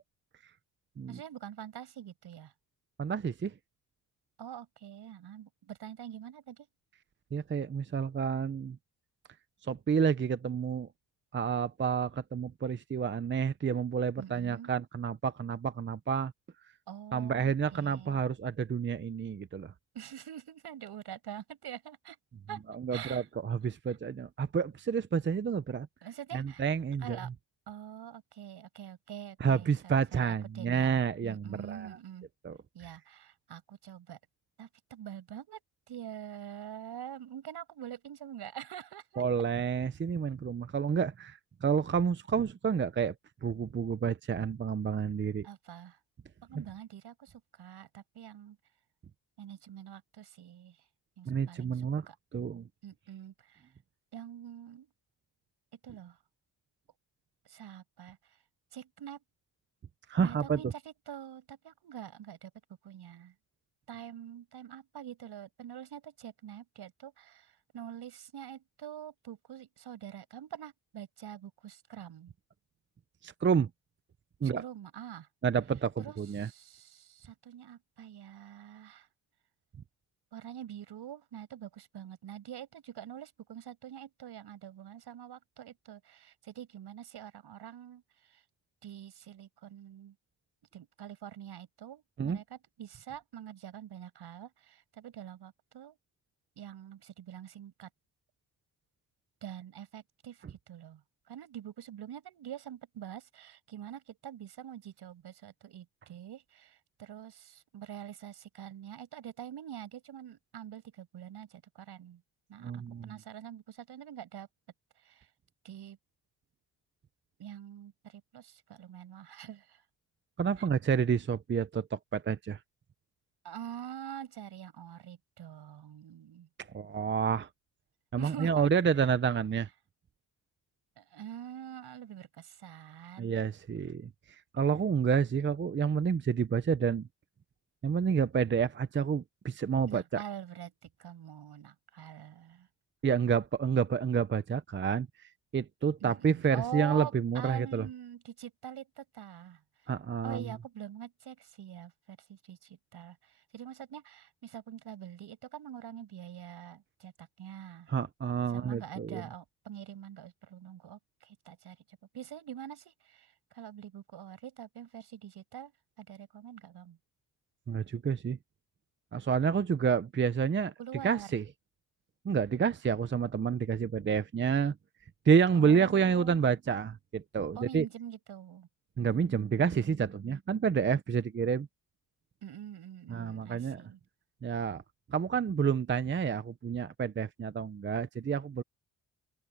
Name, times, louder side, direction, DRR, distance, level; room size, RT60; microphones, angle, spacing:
voice 1, 1.1-2.5 4.4-6.7 14.2-14.7 16.9-18.2 20.0-22.2 22.5-22.6 22.9-23.3 23.9-24.0 26.0-26.7 27.0-27.3 27.7-32.3 32.7-34.2 34.6-35.6 35.9-39.2 45.4-46.0 46.4-48.6 49.4-50.8 51.2-52.2 52.8-53.6 54.1-54.9 55.8-56.2 57.5-58.2 58.7-59.2 60.2-62.5 62.8-63.3 63.9-72.3 74.4-75.3 76.0-79.1 80.3-88.4 88.8-90.2 90.7-96.0 96.6-97.9 99.4-101.0 101.3-112.2 112.5-114.5 115.0-115.3 115.6-116.0 117.4-119.8 120.6-120.7 123.4-126.5 128.2-128.8 131.0-133.4 134.6-134.7 139.9-142.7 146.0-149.6 150.2-157.9 158.5-165.7 166.0-167.0 170.8-171.3 175.5-176.4 177.6-178.7 182.4-184.0, right 10 dB, 75° right, 6.8 m, -45 dB
voice 2, 3.0-3.5 7.3-8.8 9.7-10.9 11.3-16.3 17.1-19.7 22.7-25.9 26.3-27.2 29.4-31.9 32.4-32.6 39.2-43.1 43.4-45.5 51.3-52.1 52.3-52.6 60.1-60.7 73.2-73.7 74.4-74.6 75.4-76.5 92.2-92.4 112.6-113.2 120.4-122.6 126.7-127.5 128.1-129.7 133.2-134.1 134.5-137.1 137.8-140.2 143.0-145.1 145.5-147.9 149.9-150.5 157.9-159.2 167.7-168.4 169.1-170.7 171.0-171.4 172.2-174.7 175.3-177.9 179.0-181.7 183.1-183.9 184.4-184.8 185.1-188.6, right 7 dB, 30° right, 0.7 m, -29 dB
open air
cardioid pair, 135°, 40 cm